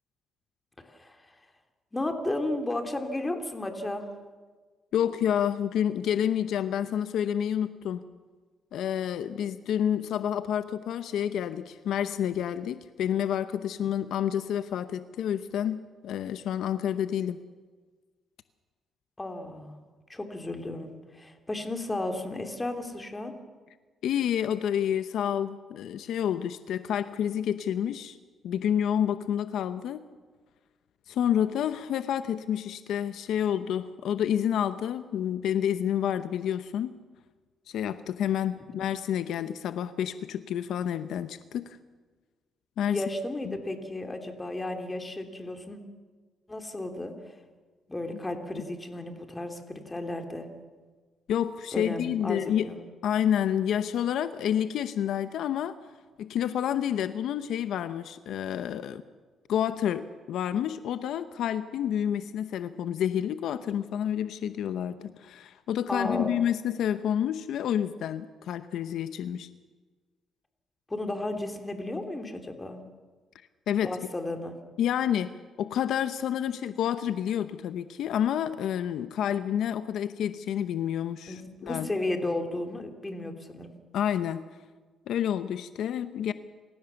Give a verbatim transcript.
Ne yaptın? Bu akşam geliyor musun maça? Yok ya bugün gelemeyeceğim. Ben sana söylemeyi unuttum. Ee, biz dün sabah apar topar şeye geldik. Mersin'e geldik. Benim ev arkadaşımın amcası vefat etti. O yüzden e, şu an Ankara'da değilim. Aa, çok üzüldüm. Başınız sağ olsun. Esra nasıl şu an? İyi, o da iyi. Sağ ol. Ee, şey oldu işte kalp krizi geçirmiş. Bir gün yoğun bakımda kaldı. Sonra da vefat etmiş işte şey oldu. O da izin aldı. Benim de iznim vardı biliyorsun. Şey yaptık hemen Mersin'e geldik sabah beş buçuk gibi falan evden çıktık. Mersin Yaşlı mıydı peki acaba? Yani yaşı, kilosun nasıldı? Böyle kalp krizi için hani bu tarz kriterlerde yok şey önem değildi. arz ediyor. Y- Aynen yaş olarak elli iki yaşındaydı ama kilo falan değildi. Bunun şeyi varmış. E, goiter varmış. O da kalbin büyümesine sebep olmuş. Zehirli goiter mı falan öyle bir şey diyorlardı. O da kalbin Aa, büyümesine sebep olmuş ve o yüzden kalp krizi geçirmiş. bunu daha öncesinde biliyor muymuş acaba? Bu Evet. hastalığını. Yani o kadar sanırım şey Goater'ı biliyordu tabii ki ama e, kalbine o kadar etki edeceğini bilmiyormuş. Bu Yani, seviyede olduğunu bilmiyordu sanırım. aynen. Öyle oldu işte.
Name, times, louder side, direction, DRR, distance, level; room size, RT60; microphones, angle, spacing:
voice 1, 0.8-1.3 1.9-4.1 19.2-19.7 20.1-23.3 38.6-38.7 42.9-45.8 46.5-47.1 47.9-50.5 51.7-52.8 65.9-66.3 70.9-72.8 73.8-74.5 81.3-83.7, left 2 dB, 20° left, 5 dB, 3.1 m, -33 dB
voice 2, 4.9-8.0 8.7-17.4 24.0-28.2 28.4-30.0 31.1-37.0 37.7-41.8 42.8-43.0 43.5-43.6 51.3-52.7 53.0-55.8 56.2-59.0 59.5-69.5 73.7-74.0 74.8-75.3 75.6-81.9 83.9-84.4 85.1-86.3, left 9 dB, 75° left, 11 dB, 0.8 m, -29 dB
28.5 x 16.0 x 7.0 m, 1.4 s
cardioid pair, 90°, 0 cm